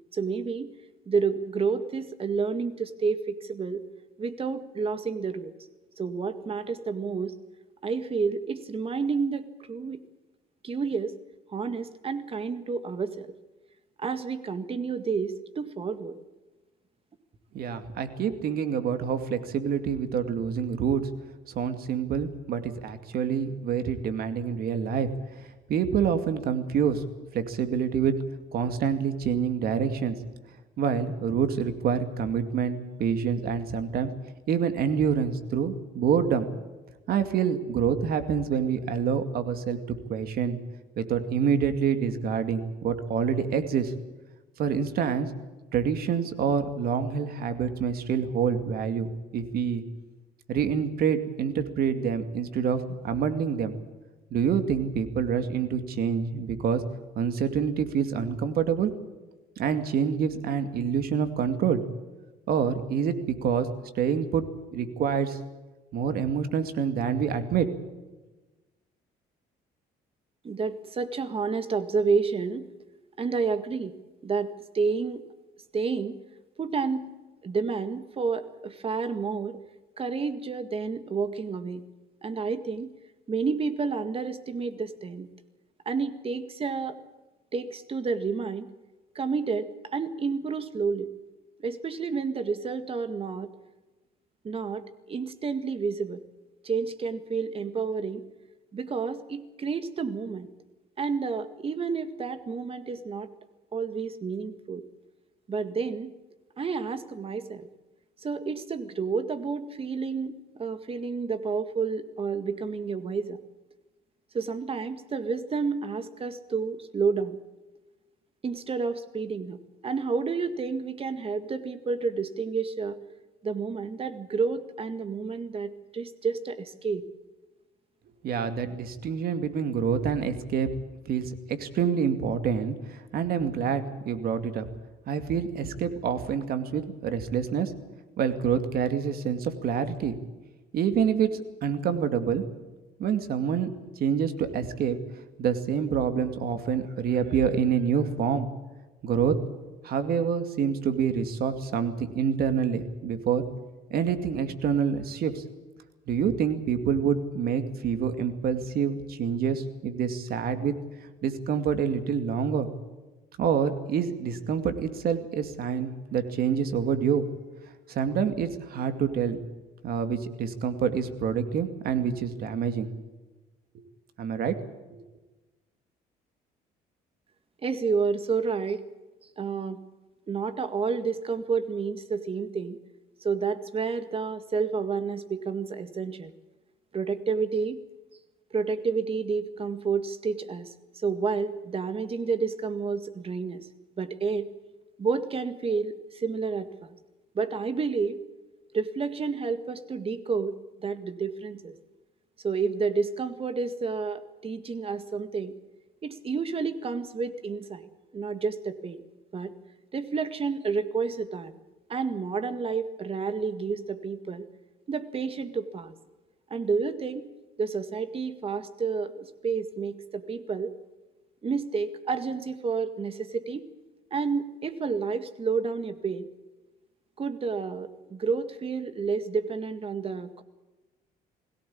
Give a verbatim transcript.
So maybe the ro- growth is learning to stay fixable without losing the roots. So what matters the most, I feel it's reminding the crew curious, honest, and kind to ourselves as we continue this to forward. Yeah, I keep thinking about how flexibility without losing roots sounds simple but is actually very demanding in real life. People often confuse flexibility with constantly changing directions, while roots require commitment, patience, and sometimes even endurance through boredom. I feel growth happens when we allow ourselves to question without immediately discarding what already exists. For instance, traditions or long held habits may still hold value if we reinterpret interpret them instead of amending them. Do you think people rush into change because uncertainty feels uncomfortable and change gives an illusion of control? Or is it because staying put requires more emotional strength than we admit? That's such a honest observation, and I agree that staying staying put an demand for far more courage than walking away. And I think many people underestimate the strength, and it takes a takes to the remind committed and improve slowly, especially when the result are not not instantly visible. Change can feel empowering because it creates the moment, and uh, even if that moment is not always meaningful. But then I ask myself, so it's the growth about feeling, uh, feeling the powerful or becoming a wiser. So sometimes the wisdom asks us to slow down instead of speeding up? And how do you think we can help the people to distinguish uh, the moment that growth and the moment that is just a escape? Yeah, that distinction between growth and escape feels extremely important, and I'm glad you brought it up. I feel escape often comes with restlessness, while growth carries a sense of clarity. Even if it's uncomfortable, when someone changes to escape, the same problems often reappear in a new form. Growth, however, seems to be resolved something internally before anything external shifts. Do you think people would make fewer impulsive changes if they sat with discomfort a little longer? Or is discomfort itself a sign that change is overdue? Sometimes it's hard to tell uh, which discomfort is productive and which is damaging. Am I right? Yes, you are so right. Uh, not all discomfort means the same thing. So that's where the self awareness becomes essential. Productivity, productivity, deep comfort stitch us. So while damaging the discomforts drain us, but yet both can feel similar at first. But I believe reflection helps us to decode that the differences. So if the discomfort is uh, teaching us something, it usually comes with insight, not just the pain. But reflection requires a time, and modern life rarely gives the people the patience to pass. And do you think the society fast uh, space makes the people mistake urgency for necessity? And if a life slow down a bit, could uh, growth feel less dependent on the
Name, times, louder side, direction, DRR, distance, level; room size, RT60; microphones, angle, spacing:
voice 1, 0.1-0.7 1.1-3.8 4.2-5.5 6.0-7.3 7.8-10.0 10.6-11.1 11.5-13.3 14.0-16.2 70.4-72.7 73.2-73.9 74.2-75.2 75.7-76.2 76.6-77.1 77.4-79.6 80.0-81.8 82.2-82.9 83.3-85.3 85.9-87.0 87.5-88.7 89.2-91.1 91.6-93.5 94.4-96.2 96.6-98.2 98.7-100.5 101.0-103.3 103.7-104.8 105.5-106.1 106.6-107.7 108.2-113.4 114.3-117.4 118.4-123.0 123.4-127.0 177.6-178.8 179.4-179.8 180.3-182.8 183.2-186.3 186.9-187.8 188.5-193.7 194.0-194.5 195.0-197.0 197.4-198.2 198.7-200.6 200.8-201.7 202.4-205.5 206.0-207.9 208.1-209.0 209.3-209.5 209.9-211.5 211.9-214.5 214.9-215.9 216.5-217.3 217.6-220.7 221.4-223.6 224.1-226.3 227.2-230.4, right 5 dB, 35° right, 11 dB, 1.9 m, -30 dB
voice 2, 17.5-21.1 21.5-25.1 25.7-27.0 27.3-28.1 28.5-30.2 30.8-34.1 34.5-36.5 37.1-39.8 40.1-40.6 41.0-43.9 44.6-45.3 45.7-49.8 50.5-53.8 54.3-56.8 57.2-58.9 59.6-61.8 62.5-63.2 63.4-63.7 63.9-64.4 64.7-65.4 65.9-67.7 128.2-130.7 131.1-134.7 135.1-137.7 138.2-140.2 140.7-142.4 143.0-143.7 144.0-145.0 145.4-148.5 149.0-149.3 149.8-153.4 153.9-155.4 156.1-160.7 161.2-162.7 163.4-167.2 167.9-169.4 169.8-172.9 173.7-173.8 174.2-174.6 174.9-175.0, right 7 dB, 65° right, 9 dB, 2.4 m, -27 dB
21.5 x 17.0 x 8.6 m, 1.2 s
cardioid pair, 110°, 17 cm